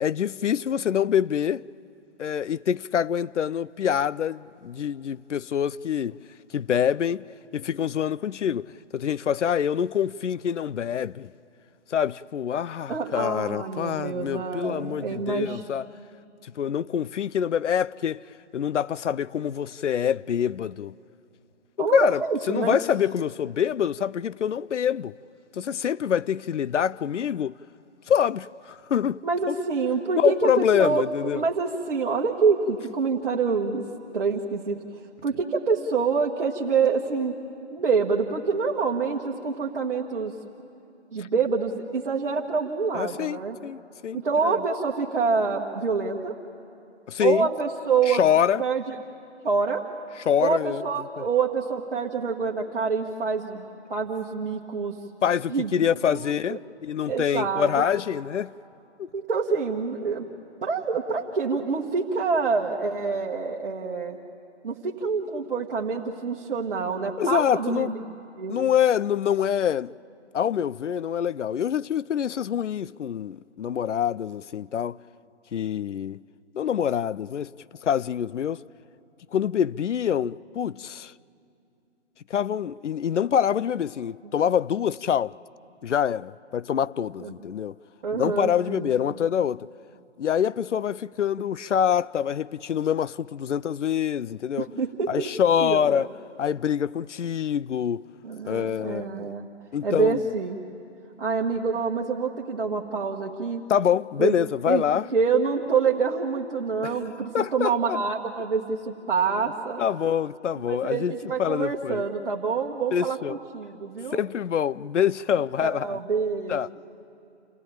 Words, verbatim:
é difícil você não beber é, e ter que ficar aguentando piada de, de pessoas que, que bebem e ficam zoando contigo. Então tem gente que fala assim, ah, eu não confio em quem não bebe. Sabe? Tipo, ah, cara, oh, pá, meu, meu pelo amor de Deus, sabe? Tipo, eu não confio em quem não bebe. É, porque não dá pra saber como você é bêbado. Cara, você não vai saber como eu sou bêbado, sabe por quê? Porque eu não bebo. Então você sempre vai ter que lidar comigo sóbrio. Mas assim, por que Qual o problema, pessoa... entendeu? Mas assim, olha que, que comentário estranho, esquisito. Por que que a pessoa quer te ver, assim, bêbado? Porque normalmente os comportamentos de bêbados exageram para algum lado, ah, sim, né? sim, sim. Então ou a pessoa fica violenta, sim. ou a pessoa chora, perde, chora, chora ou, a pessoa, é. ou a pessoa perde a vergonha da cara e faz, paga uns micos. Faz o que queria fazer e não Exato. tem coragem, né? Então assim, pra, pra quê? Não, não fica... É, é, não fica um comportamento funcional, né? Exato. Não, não é... Não, não é... Ao meu ver, não é legal. Eu já tive experiências ruins com namoradas, assim, tal, que... Não namoradas, mas tipo casinhos meus, que quando bebiam, putz, ficavam... E, e não paravam de beber, assim. Tomava duas, tchau. Já era. Vai tomar todas, entendeu? Uhum. Não parava de beber, era uma atrás da outra. E aí a pessoa vai ficando chata, vai repetindo o mesmo assunto duzentas vezes, entendeu? Aí chora, aí briga contigo. É... Então... É bem assim. Ai, amigo, mas eu vou ter que dar uma pausa aqui. Tá bom, beleza, vai porque, lá. Porque eu não tô legal muito, não. Preciso tomar uma água pra ver se isso passa. Tá bom, tá bom. Mas a, a gente, gente vai fala conversando, depois. Tá bom? Bom Fechou. falar contigo, viu? Sempre bom. Beijão, vai Tchau, lá. Beijo. Tchau.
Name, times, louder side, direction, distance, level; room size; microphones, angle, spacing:
voice 1, 0.0-1.6 2.2-6.2 6.5-7.3 7.5-8.7 8.9-11.3 11.9-15.9 16.4-18.2 18.5-21.0 21.8-22.2 22.5-25.1 25.5-27.6 28.1-29.2 29.5-29.6 30.2-31.4 41.2-41.3 42.9-44.6 47.1-47.5 48.1-48.6 50.3-50.8 51.2-51.3 55.2-58.5 59.0-59.1 67.2-67.9 68.5-69.9 70.3-75.0 75.5-76.2 76.5-77.5 77.8-78.6 79.3-81.1 82.3-85.3 85.8-87.8 88.1-89.7 90.2-94.7 95.1-96.1 96.4-98.0 98.4-99.3 99.7-100.2 103.7-105.1 106.8-106.9 107.3-108.0 109.8-111.1 111.4-112.0 112.9-113.4 114.1-116.0 116.5-116.7, left 8 dB, 80° left, 0.5 m, -25 dB
voice 2, 12.9-15.6 21.8-22.8 29.2-31.0 31.3-33.8 34.1-34.8 35.2-37.3 37.7-40.3 41.1-43.6 44.1-46.3 47.2-48.2 48.6-49.0 49.4-49.8 50.4-55.0 55.5-55.7 56.1-56.3 57.1-57.8 59.1-60.3 60.6-64.2 64.6-68.0 68.4-68.6 87.2-87.3 88.0-89.1 94.6-96.1 98.2-99.5 99.8-100.6 101.2-103.6 104.2-104.3 104.7-104.8 105.1-110.1 110.7-114.2 115.6-116.6, right 5 dB, 50° right, 1.5 m, -26 dB
28.0 x 15.5 x 8.8 m
figure-of-eight pair, 150°, 35 cm